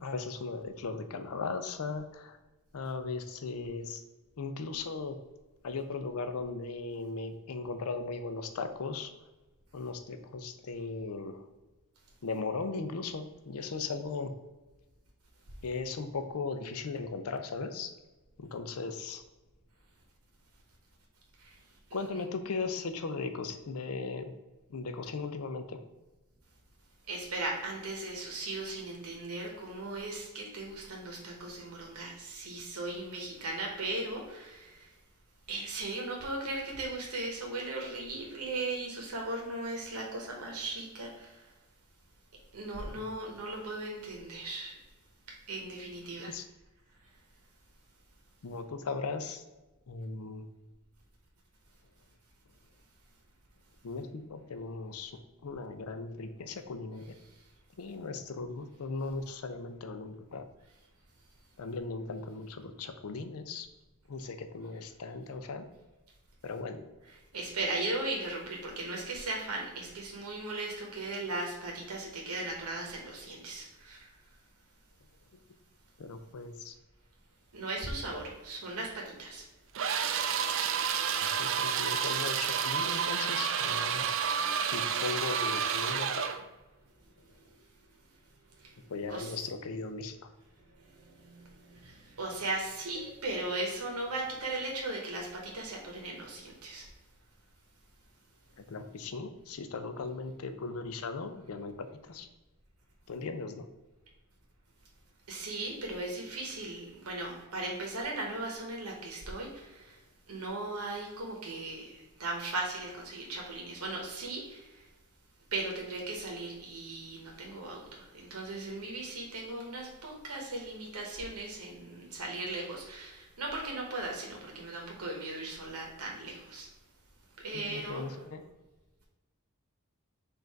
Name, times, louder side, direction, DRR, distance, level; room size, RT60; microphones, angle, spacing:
voice 1, 0.0-2.4 2.7-4.0 4.4-5.2 5.6-9.1 9.7-11.5 12.2-14.3 15.6-17.9 18.4-19.2 21.9-24.3 24.7-25.8 43.0-43.1 46.2-46.4 48.4-49.4 49.9-50.5 53.8-57.2 57.8-60.5 61.6-63.7 64.1-65.7 66.4-66.9 76.0-76.7 81.1-84.2 84.7-86.3 88.9-90.3 98.7-102.3 103.1-103.7 127.5-128.4, left 4 dB, 75° left, 8 dB, 0.5 m, -38 dB
voice 2, 21.9-22.3 27.1-35.0 35.5-41.5 42.5-44.8 45.3-46.4 57.0-57.5 67.0-74.1 77.5-79.4 87.5-87.7 88.5-88.8 89.1-89.5 90.5-96.9 105.3-114.9 115.5-126.7 127.4-128.2, right 2 dB, 80° right, -1 dB, 0.9 m, -38 dB
sound 1, 79.8-86.4, right 7 dB, 60° right, 0.4 m, -30 dB
4.6 x 2.5 x 4.5 m, 1.1 s
head